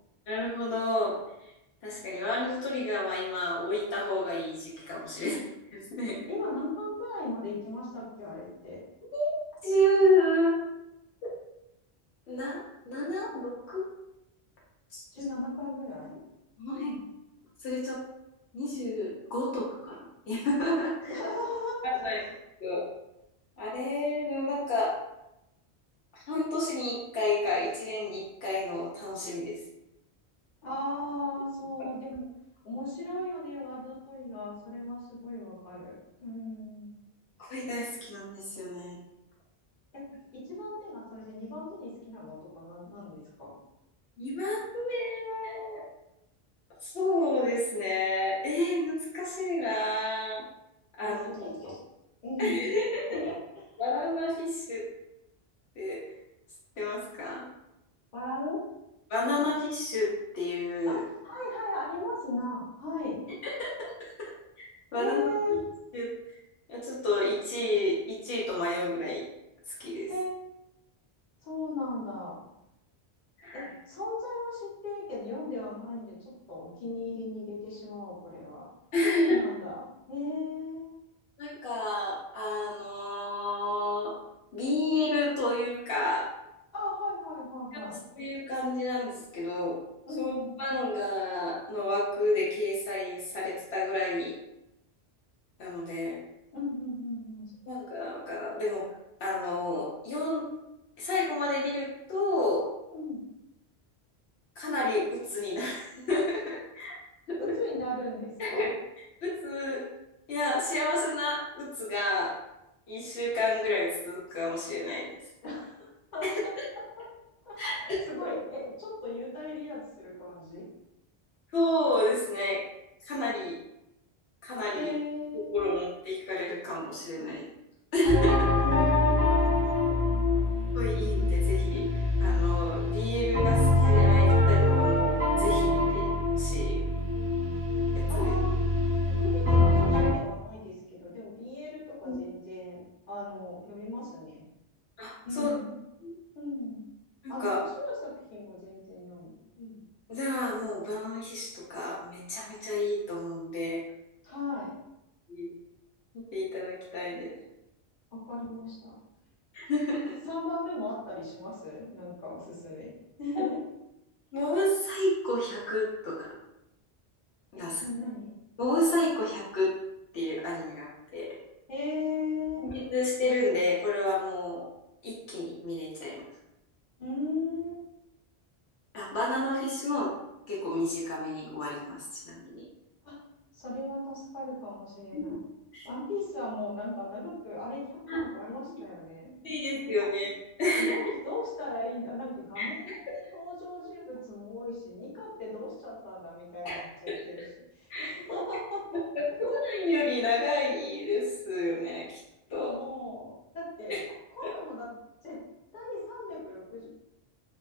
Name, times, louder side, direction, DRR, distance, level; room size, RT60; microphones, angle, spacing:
voice 1, 0.3-1.5 1.8-5.4 5.7-6.2 9.1-9.3 9.6-10.6 12.3-13.8 14.9-15.0 16.6-16.9 17.6-18.0 18.5-20.0 20.3-21.2 21.8-22.2 22.6-22.9 23.6-25.0 26.1-29.6 31.8-31.9 37.4-39.0 44.2-45.9 46.8-50.4 51.0-51.5 52.4-53.2 53.8-54.9 55.8-56.0 56.8-57.4 59.1-61.0 63.4-63.9 64.6-64.7 64.9-65.6 65.9-66.1 66.7-69.2 69.8-70.1 73.4-73.6 78.9-79.5 81.4-84.1 84.5-86.3 87.7-89.8 90.2-90.3 90.6-94.4 95.6-96.2 97.7-98.9 99.2-100.5 101.0-102.7 104.6-107.0 107.3-107.4 108.4-108.7 109.2-109.9 110.3-112.4 112.9-115.1 116.2-116.6 117.6-118.3 121.5-122.6 123.0-123.6 124.4-124.9 125.3-127.4 127.9-128.5 130.7-136.1 136.3-136.8 137.9-138.3 142.0-142.2 145.0-145.5 146.0-146.1 147.2-147.6 150.1-153.8 155.3-155.5 156.1-157.3 159.5-160.2 163.4-163.5 164.3-166.3 167.5-167.8 168.6-169.7 170.1-171.4 172.6-174.7 175.0-176.2 178.9-180.1 180.5-182.6 185.1-185.2 185.7-185.9 188.1-188.2 188.7-188.8 189.4-191.0 192.6-193.1 196.6-196.8 197.1-197.5 197.9-198.1 199.4-202.2 202.5-202.7 203.9-204.0 204.4-204.5, left 1 dB, 80° left, -5 dB, 0.9 m, -30 dB
voice 2, 6.3-8.8 15.1-16.2 16.7-17.0 21.1-22.2 30.6-32.3 32.6-36.9 39.9-40.1 40.3-43.5 51.0-51.8 52.2-52.6 53.1-53.6 58.1-58.6 60.8-63.2 65.0-65.6 70.0-70.4 71.4-72.4 73.5-76.1 76.5-78.7 79.1-80.9 86.7-88.0 90.1-90.5 96.5-97.5 102.9-103.2 107.4-108.7 115.4-115.9 116.1-116.3 116.7-117.1 117.4-120.6 124.7-125.7 128.5-129.4 129.7-130.5 138.1-138.7 139.0-142.8 143.1-144.4 145.2-145.7 146.3-146.8 147.3-149.8 154.2-154.7 158.1-158.9 160.3-162.9 163.2-163.6 167.8-168.3 171.7-172.6 177.0-177.8 183.0-183.1 183.5-185.3 185.8-189.3 189.7-189.9 190.8-197.4 198.0-199.0 202.5-204.1 204.4-204.9 205.2-205.4 205.7-206.9, left 2 dB, 45° left, -7 dB, 1.1 m, -37 dB
sound 1, 128.0-140.1, left 2 dB, 15° right, 0.6 m, -24 dB
2.7 x 2.1 x 2.3 m, 0.88 s
omnidirectional pair, 1.1 m